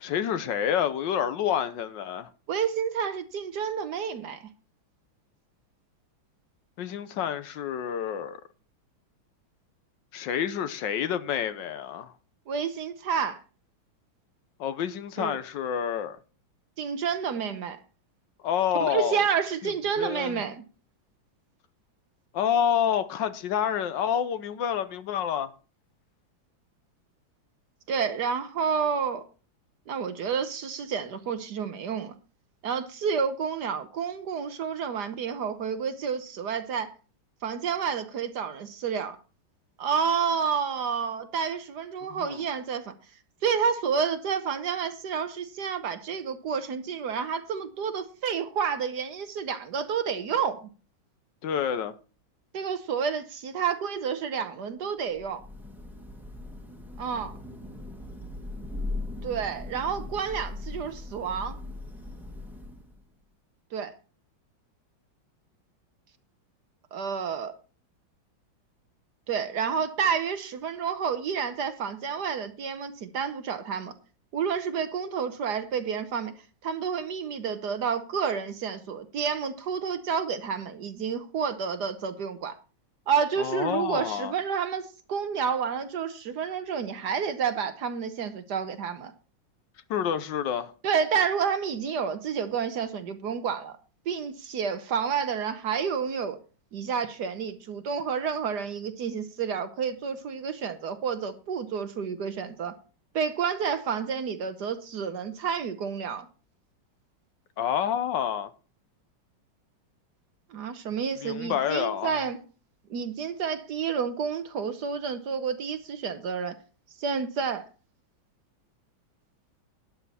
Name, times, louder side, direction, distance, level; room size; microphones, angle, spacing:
voice 1, 0.0-2.3 6.8-8.4 10.1-12.1 14.6-16.2 18.4-19.2 19.6-19.7 20.0-20.4 22.3-25.5 42.1-42.4 51.4-51.9 83.4-84.3 89.9-90.7 107.6-108.5 111.2-112.2, left 9 dB, 70° left, 1.4 m, -28 dB
voice 2, 2.5-4.4 12.5-13.4 15.2-15.4 16.8-17.8 18.8-20.6 27.9-29.2 29.9-32.1 32.6-36.9 37.4-39.2 39.8-42.9 43.4-50.7 52.5-55.4 57.0-57.3 59.2-61.6 63.7-63.9 66.9-67.5 69.3-73.9 74.3-76.3 76.6-82.5 83.1-89.1 90.8-93.8 94.1-96.4 96.7-102.7 103.1-106.3 110.5-112.4 112.9-116.6 117.0-117.6, right 6 dB, 60° right, 1.3 m, -29 dB
Thunder / Rain, 55.1-63.1, left 2 dB, ahead, 1.2 m, -39 dB
12.0 x 9.4 x 4.2 m
omnidirectional pair, 2.2 m